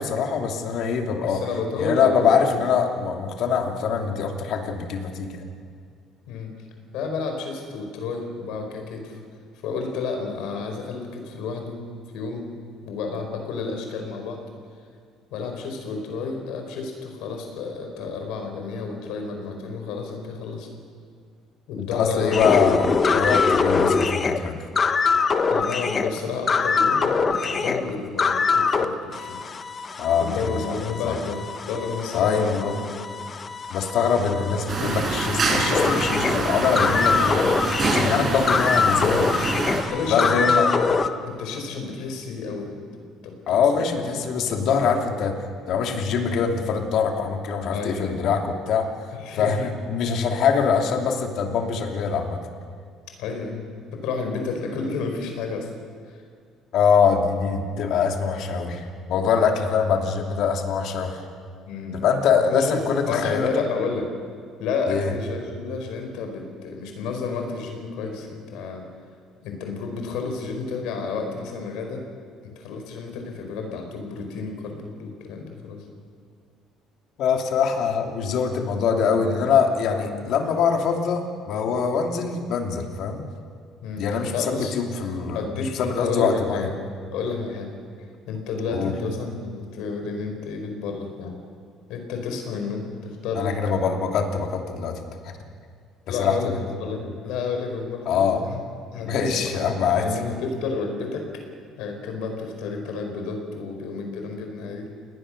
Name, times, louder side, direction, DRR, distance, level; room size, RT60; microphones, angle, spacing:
voice 1, 0.0-1.4 1.8-5.4 21.8-24.7 30.0-30.3 30.7-31.2 32.1-32.7 33.7-37.7 37.9-39.2 40.0-40.7 43.5-45.4 45.7-48.9 49.3-52.4 56.7-61.2 61.9-63.5 64.9-65.1 77.2-83.3 84.0-86.7 88.7-88.9 93.3-95.3 96.1-96.6 98.1-98.4 99.0-100.0, left 6 dB, 60° left, 3 dB, 2.9 m, -23 dB
voice 2, 1.2-2.5 6.3-6.5 6.9-9.2 9.6-11.8 12.1-12.5 12.8-14.4 15.3-20.7 21.7-22.6 25.5-29.4 30.2-33.3 34.2-34.4 39.9-40.6 41.2-42.8 43.2-43.6 44.0-44.1 47.7-48.2 49.1-49.5 53.2-53.6 53.9-55.7 56.1-56.2 61.7-62.0 62.4-64.0 64.6-68.8 69.4-72.0 72.5-75.8 83.8-84.0 84.3-84.7 85.3-86.7 87.1-87.7 88.3-91.4 91.9-93.5 96.1-98.6 98.9-99.6 100.0-101.3 101.8-104.9, left 4 dB, 80° left, 3 dB, 4.9 m, -31 dB
sound 1, 22.3-28.9 29.1-41.1, left 5 dB, 30° left, 1.2 m, -24 dB
sound 2, 34.7-39.8, right 3 dB, 35° right, 5.5 m, -25 dB
29.0 x 19.0 x 6.6 m, 2.2 s
cardioid pair, 130°, 0 cm